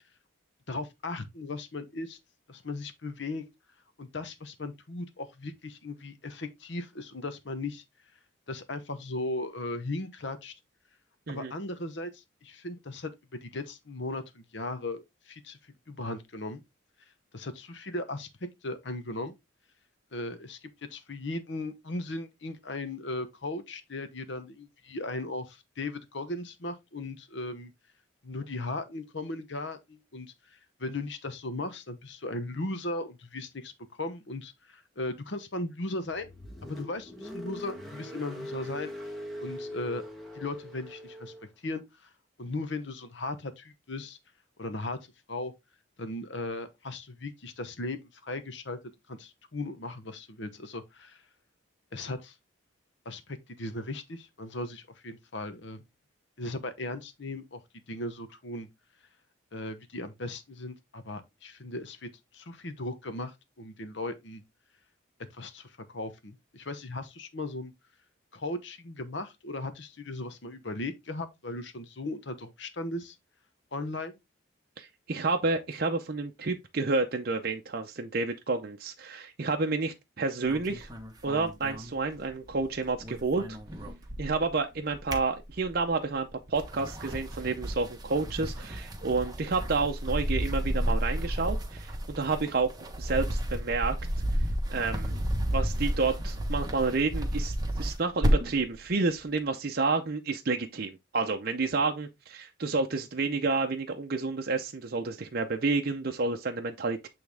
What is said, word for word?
Darauf achten, was man isst, dass man sich bewegt und das, was man tut, auch wirklich irgendwie effektiv ist und dass man nicht das einfach so äh, hinklatscht. Aber Mhm. andererseits, ich finde, das hat über die letzten Monate und Jahre viel zu viel Überhand genommen. Das hat zu viele Aspekte angenommen. Äh, es gibt jetzt für jeden Unsinn irgendeinen äh, Coach, der dir dann irgendwie einen auf David Goggins macht und ähm, nur die Harten kommen Garten. Und wenn du nicht das so machst, dann bist du ein Loser und du wirst nichts bekommen. Und äh, du kannst zwar ein Loser sein, aber du weißt, du bist ein Loser, du wirst immer ein Loser sein. Und äh, die Leute werden dich nicht respektieren. Und nur wenn du so ein harter Typ bist oder eine harte Frau, dann äh, hast du wirklich das Leben freigeschaltet, du kannst tun und machen, was du willst. Also es hat Aspekte, die sind richtig. Man soll sich auf jeden Fall, äh, es ist aber ernst nehmen, auch die Dinge so tun, äh, wie die am besten sind. Aber ich finde, es wird zu viel Druck gemacht, um den Leuten etwas zu verkaufen. Ich weiß nicht, hast du schon mal so ein Coaching gemacht oder hattest du dir sowas mal überlegt gehabt, weil du schon so unter Druck standest online? Ich habe, ich habe von dem Typ gehört, den du erwähnt hast, den David Goggins. Ich habe mir nicht persönlich oder eins zu eins einen Coach jemals geholt. Ich habe aber immer ein paar, hier und da mal habe ich mal ein paar Podcasts gesehen von eben solchen Coaches und ich habe da aus Neugier immer wieder mal reingeschaut und da habe ich auch selbst bemerkt, ähm, was die dort manchmal reden, ist, ist manchmal übertrieben. Vieles von dem, was die sagen, ist legitim. Also, wenn die sagen, du solltest weniger, weniger Ungesundes essen, du solltest dich mehr bewegen, du solltest deine Mentalität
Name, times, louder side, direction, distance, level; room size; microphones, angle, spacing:
voice 1, 0.7-2.2 2.5-3.4 4.0-7.8 8.5-10.5 11.3-15.6 15.9-16.6 17.3-18.3 18.6-19.3 20.1-27.7 28.2-30.3 30.8-36.3 36.6-38.9 39.4-40.0 40.3-41.3 41.6-42.1 42.4-44.2 44.6-45.0 45.3-45.5 46.0-48.8 49.1-51.2 51.9-52.3 53.0-55.8 56.4-57.6 57.9-58.7 59.5-64.4 65.3-67.7 68.3-73.2 73.7-74.2, left 2 dB, 65° left, 1.0 m, -37 dB
Car, 36.0-41.5, left 1 dB, ahead, 1.2 m, -41 dB
voice 2, 74.8-80.9 81.2-83.6 84.2-92.7 93.0-94.0 94.7-95.1 95.5-107.1, right 3 dB, 50° right, 0.6 m, -30 dB
Mountain Climber or Skydiver Opening Parachute. Foley Sound, 80.4-82.6 82.9-84.5 84.8-85.9 86.4-98.6, equal, 20° right, 1.2 m, -31 dB
8.4 x 3.5 x 3.4 m
head